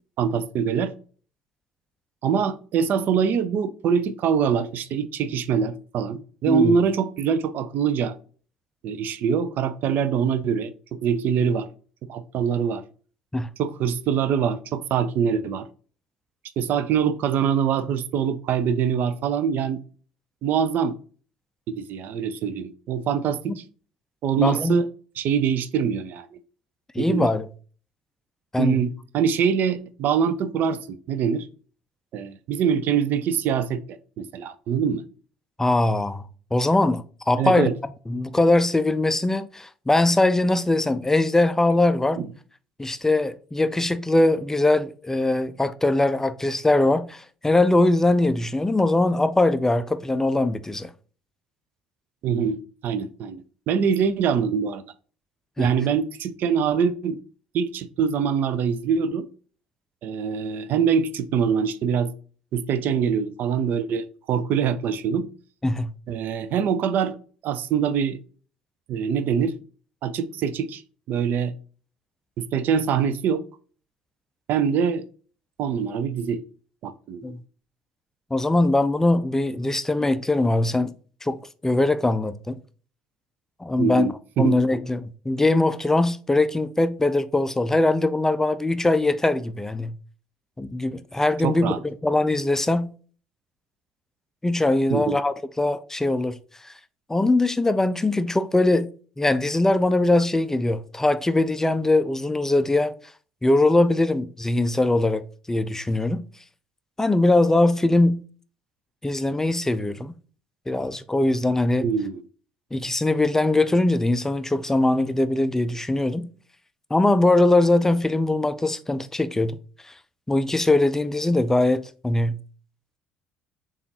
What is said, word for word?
fantastik ögeler. Ama esas olayı bu politik kavgalar, işte iç çekişmeler falan. Ve Hmm. onlara çok güzel, çok akıllıca e, işliyor. Karakterler de ona göre. Çok zekileri var, çok aptalları var, Heh. çok hırslıları var, çok sakinleri var. İşte sakin olup kazananı var, hırslı olup kaybedeni var falan. Yani muazzam bir dizi ya, öyle söyleyeyim. O fantastik Ben bunu olması şeyi değiştirmiyor yani. iyi bari. Ben Hmm, Hani şeyle bağlantı kurarsın. Ne denir? Ee, bizim ülkemizdeki siyasetle mesela. Anladın mı? aa o zaman Evet, apayrı evet. bu kadar sevilmesini ben sadece nasıl desem ejderhalar var. İşte yakışıklı güzel e, aktörler, aktrisler var. Herhalde o yüzden diye düşünüyordum. O zaman apayrı bir arka planı olan bir dizi. Hı hı. Aynen, aynen. Ben de izleyince anladım bu arada. Yani ben küçükken abim ilk çıktığı zamanlarda izliyordu. Ee, Hem ben küçüktüm o zaman, işte biraz müstehcen geliyordu falan, böyle korkuyla yaklaşıyordum. Ee, hem o kadar aslında bir e, ne denir? Açık seçik böyle müstehcen sahnesi yok. Hem de on numara bir dizi baktığında. O zaman ben bunu bir listeme eklerim abi. Sen çok överek anlattın. Ben Hmm. onları eklerim. Game of Thrones, Breaking Bad, Better Call Saul. Herhalde bunlar bana bir üç ay yeter gibi yani. Gibi- Her gün Çok bir rahat. bölüm falan izlesem üç Hı ayda hı. rahatlıkla şey olur. Onun dışında ben çünkü çok böyle yani diziler bana biraz şey geliyor. Takip edeceğim de uzun uzadıya yorulabilirim zihinsel olarak diye düşünüyorum. Ben biraz daha film izlemeyi seviyorum. Birazcık o yüzden hani Hmm. ikisini birden götürünce de insanın çok zamanı gidebilir diye düşünüyordum. Ama bu aralar zaten film bulmakta sıkıntı çekiyordum. Bu iki söylediğin dizi de gayet hani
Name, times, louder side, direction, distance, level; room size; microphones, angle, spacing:
voice 1, 0.2-0.9 2.2-8.2 8.8-11.7 12.1-12.8 13.6-15.7 16.6-19.8 20.4-21.0 21.7-23.6 24.2-24.9 25.2-26.4 27.0-27.3 28.6-31.5 32.1-35.0 37.4-37.8 42.2-42.3 52.2-54.8 55.6-57.2 57.5-59.3 60.0-62.1 62.5-65.3 66.1-67.2 67.4-68.2 68.9-69.6 70.0-70.8 71.1-71.5 72.4-73.4 74.5-75.0 75.6-76.4 76.8-77.4 83.8-84.6 91.4-91.8 94.9-95.2 111.8-112.2, right 7 dB, 50° right, 0.4 m, -24 dB
voice 2, 24.4-24.8 26.9-27.5 28.5-28.8 35.6-36.2 36.5-37.7 38.1-42.2 42.8-50.9 55.6-55.7 65.6-65.9 77.2-77.4 78.3-80.9 81.2-82.6 83.6-84.1 84.4-89.9 90.6-92.9 94.4-96.4 96.6-96.7 97.1-98.9 99.2-102.9 103.4-106.2 107.0-108.2 109.0-110.1 110.7-111.9 112.7-116.3 116.9-119.6 120.3-122.4, left 2 dB, 10° left, 0.4 m, -21 dB
6.9 x 2.4 x 2.8 m
figure-of-eight pair, 55°, 4 cm